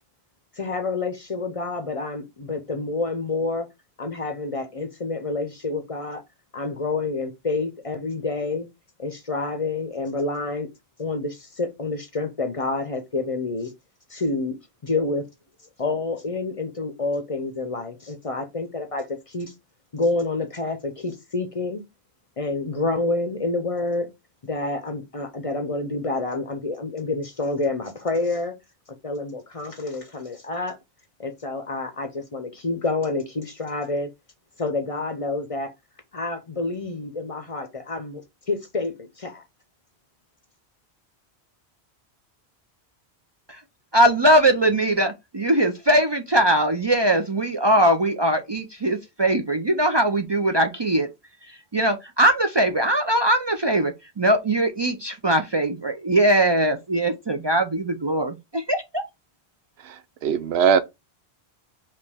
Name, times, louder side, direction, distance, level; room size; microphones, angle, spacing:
voice 1, 0.6-3.7 4.0-6.2 6.5-8.7 9.0-10.7 11.0-13.7 14.1-14.6 14.8-15.3 15.8-19.5 19.9-21.8 22.4-24.1 24.4-28.5 29.0-30.8 31.2-34.1 34.6-35.7 36.1-38.2 38.5-39.4, left 3 dB, 40° left, 0.7 m, -28 dB
voice 2, 43.9-51.1 51.4-59.0, right 1 dB, 35° right, 0.4 m, -21 dB
voice 3, 59.8-60.8, right 7 dB, 80° right, 0.9 m, -21 dB
5.0 x 3.0 x 3.5 m
omnidirectional pair, 1.1 m